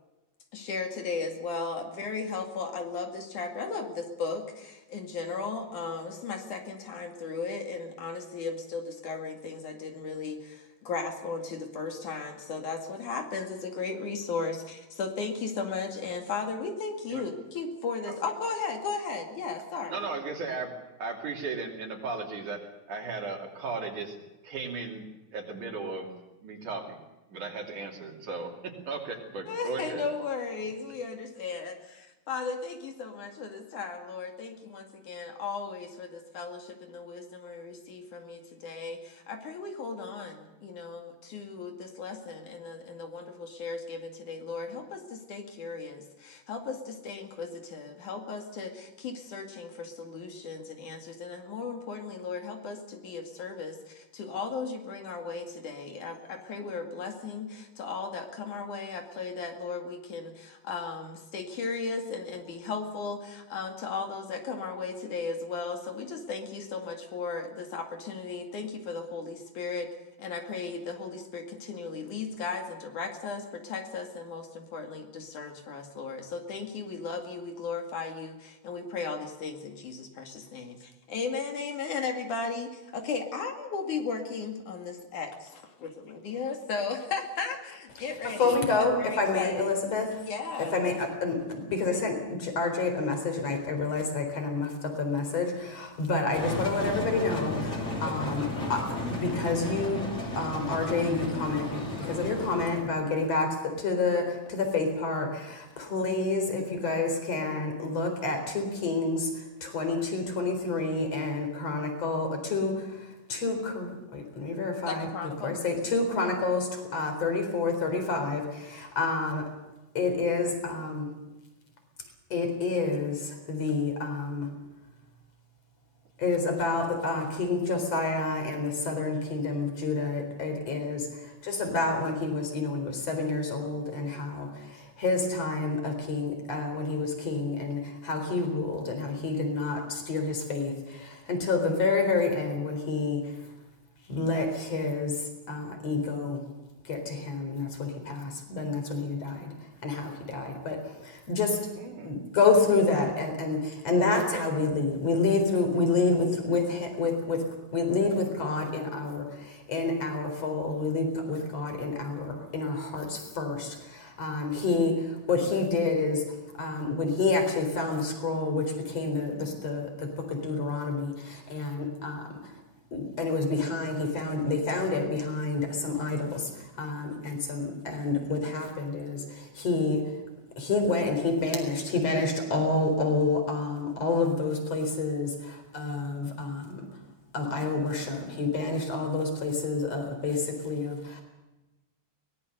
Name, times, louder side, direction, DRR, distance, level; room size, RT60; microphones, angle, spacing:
voice 1, 0.5-20.0 29.5-69.9 70.2-89.8 90.2-90.8 114.9-115.6, left 4 dB, 70° left, 4 dB, 3.7 m, -36 dB
voice 2, 19.9-24.2 24.4-25.1 25.3-26.1 26.4-27.0 27.3-30.1 151.8-152.1 154.2-154.4, right 4 dB, 70° right, 1 dB, 4.3 m, -36 dB
voice 3, 88.2-90.1 90.7-100.0 100.4-109.3 109.6-112.9 113.3-115.1 115.4-119.4 119.9-121.1 122.3-124.5 126.2-131.1 131.4-143.2 144.1-145.1 145.5-146.4 146.9-149.5 149.8-150.8 151.0-151.6 152.0-157.4 157.7-166.2 166.6-172.2 172.9-180.0 180.6-186.8 187.3-191.2, left 3 dB, 50° left, 5 dB, 5.2 m, -28 dB
sound 1, 96.3-102.8, left 1 dB, 20° left, 3.2 m, -34 dB
23.0 x 19.5 x 6.7 m, 1.1 s
omnidirectional pair, 3.7 m